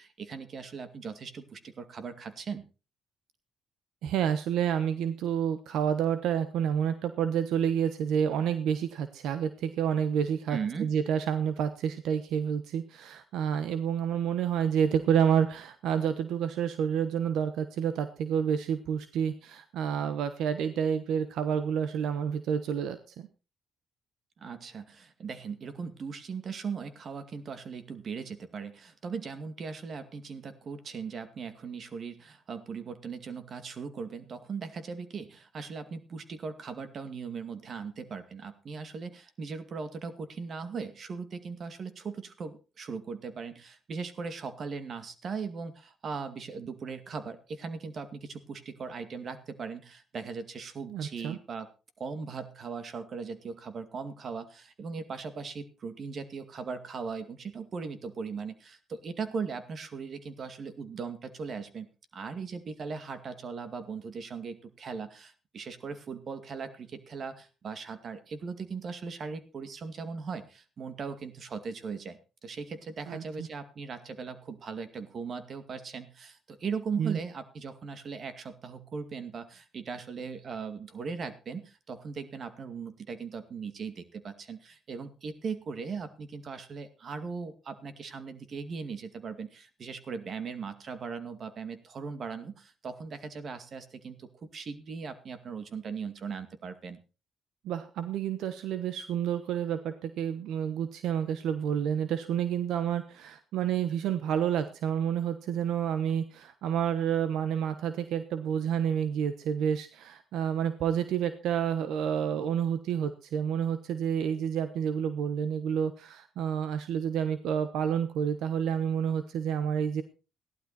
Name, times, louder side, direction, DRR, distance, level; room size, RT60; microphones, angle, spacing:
voice 1, 0.0-2.6 10.5-10.9 24.4-51.7 52.0-61.9 62.1-97.0, right 5 dB, 50° right, 10 dB, 2.2 m, -39 dB
voice 2, 4.0-23.3 50.9-51.4 73.1-73.5 77.0-77.2 97.6-120.0, right 8 dB, 85° right, 11 dB, 1.1 m, -29 dB
15.5 x 12.0 x 4.2 m, 0.32 s
cardioid pair, 90°, 0 cm